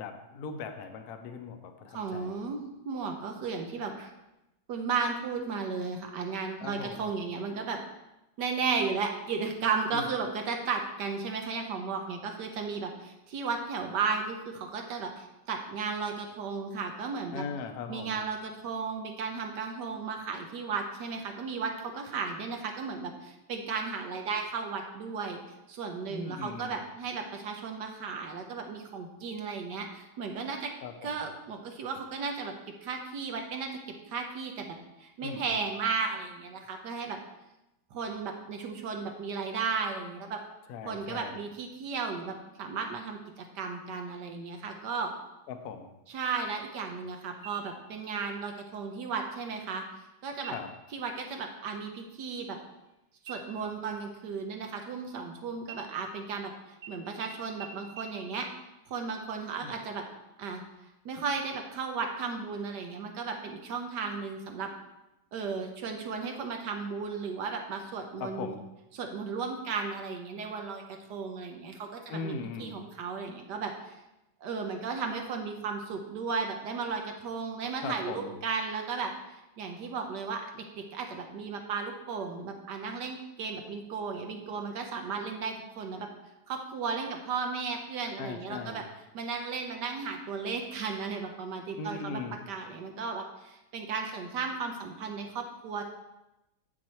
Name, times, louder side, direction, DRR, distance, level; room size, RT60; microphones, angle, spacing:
voice 1, 0.0-2.3 6.6-7.1 9.9-10.1 17.3-18.2 26.1-26.8 30.8-31.2 35.2-35.6 40.7-41.4 45.5-45.9 50.5-50.7 59.6-59.8 68.2-68.6 72.1-72.8 77.8-78.4 84.1-84.2 88.2-88.8 91.7-92.4, left 5 dB, 65° left, 6 dB, 1.1 m, -39 dB
voice 2, 1.9-4.1 4.7-7.8 8.4-17.4 17.9-30.7 31.0-33.8 34.1-37.2 37.9-40.4 40.8-45.1 46.1-49.8 50.2-50.5 50.9-52.6 53.2-58.5 58.9-60.1 60.4-60.6 61.0-64.7 65.3-68.6 68.9-72.3 72.6-74.0 74.4-86.1 86.5-88.8 89.1-92.2 92.5-95.8, right 5 dB, 70° right, 4 dB, 1.3 m, -35 dB
sound 1, 47.4-48.1 48.5-48.6 49.1-49.7 50.3-50.9 51.3-51.5 51.8-52.9 53.3-55.3 55.6-56.4 56.8-56.9 57.2-57.3 57.6-57.7 58.0-58.1, right 7 dB, 40° right, 1.9 m, -48 dB
7.6 x 6.3 x 4.4 m, 0.94 s
omnidirectional pair, 2.0 m